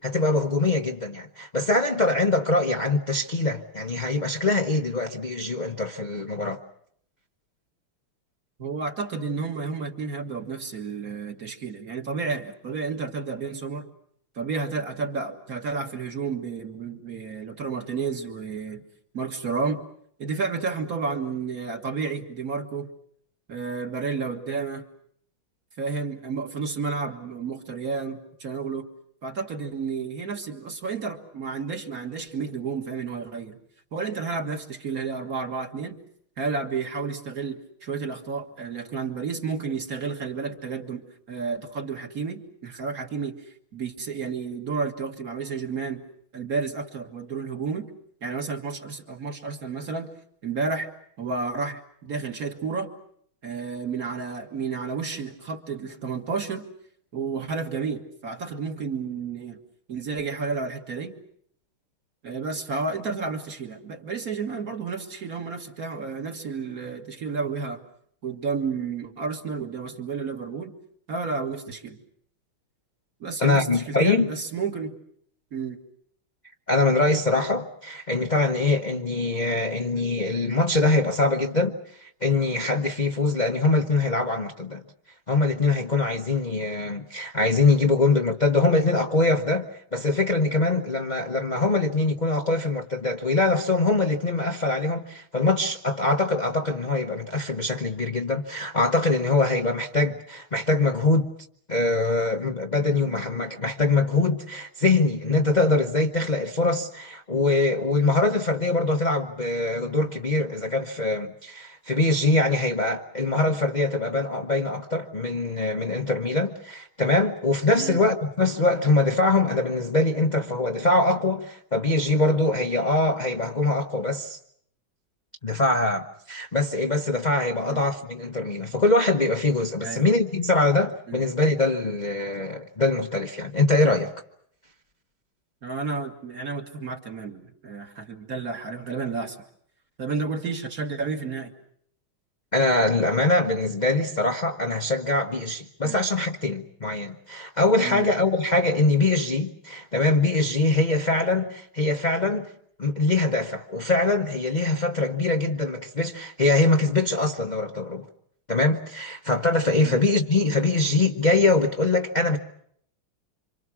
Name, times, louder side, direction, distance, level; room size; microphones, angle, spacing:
voice 1, 0.0-6.6 73.4-74.3 76.7-84.8 85.3-101.3 101.7-124.4 125.4-134.1 142.5-152.5 152.8-158.0 158.5-162.4, left 2 dB, 30° left, 0.8 m, -23 dB
voice 2, 8.6-13.9 14.4-18.8 19.1-19.8 20.2-22.9 23.5-24.8 25.8-28.9 29.2-33.6 33.9-36.0 36.4-43.4 43.7-46.1 46.3-47.9 48.2-50.1 50.4-50.9 51.2-52.9 53.4-56.7 57.1-59.6 59.9-61.2 62.2-67.8 68.2-70.7 71.1-72.0 73.2-75.0 75.5-75.8 117.7-118.0 127.7-127.8 129.8-130.1 131.1-131.2 135.6-139.4 140.0-141.5 145.8-146.0 147.8-148.1 159.8-160.0, right 4 dB, 45° right, 2.1 m, -31 dB
27.5 x 26.0 x 6.1 m
omnidirectional pair, 2.3 m